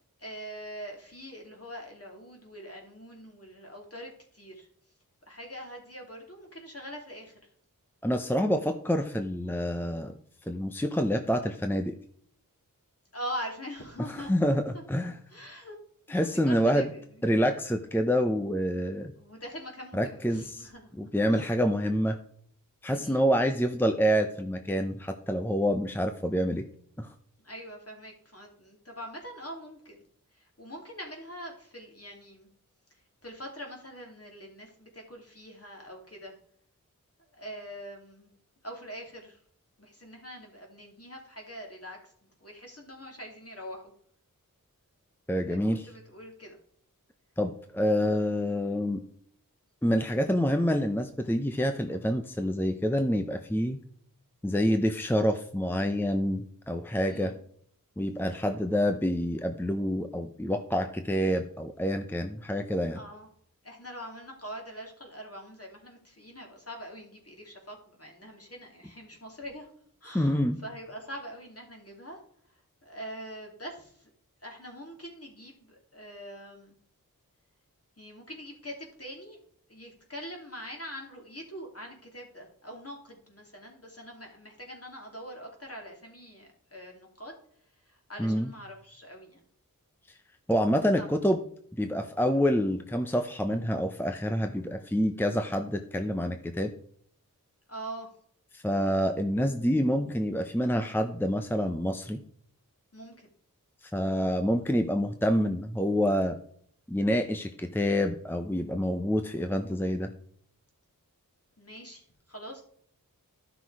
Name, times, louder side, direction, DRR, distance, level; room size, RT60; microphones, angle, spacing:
voice 1, 0.2-4.7 5.3-7.4 13.1-15.8 16.1-17.2 19.1-21.6 22.9-23.2 27.4-30.0 30.3-32.5 32.9-36.4 37.3-38.3 38.6-39.4 39.8-43.9 45.4-46.6 57.0-57.4 62.9-63.3 63.6-69.7 70.0-72.2 72.5-74.1 74.4-76.8 78.0-79.4 79.7-87.4 87.8-89.4 91.0-91.2 97.7-98.1 102.9-103.3 111.6-112.6, equal, 45° left, 0 dB, 2.8 m, -43 dB
voice 2, 8.0-10.1 10.5-12.0 14.1-15.1 16.1-16.9 17.2-19.1 19.9-20.4 21.0-22.2 22.8-26.7 27.0-27.1 45.3-45.9 47.4-49.0 49.8-53.8 54.4-57.3 58.0-63.0 70.1-70.6 88.2-88.5 90.5-91.4 91.8-96.7 98.5-102.2 103.8-106.4 106.9-110.1, equal, 5° left, 6 dB, 0.7 m, -27 dB
12.5 x 6.0 x 4.8 m, 0.64 s
wide cardioid pair, 45°, 34 cm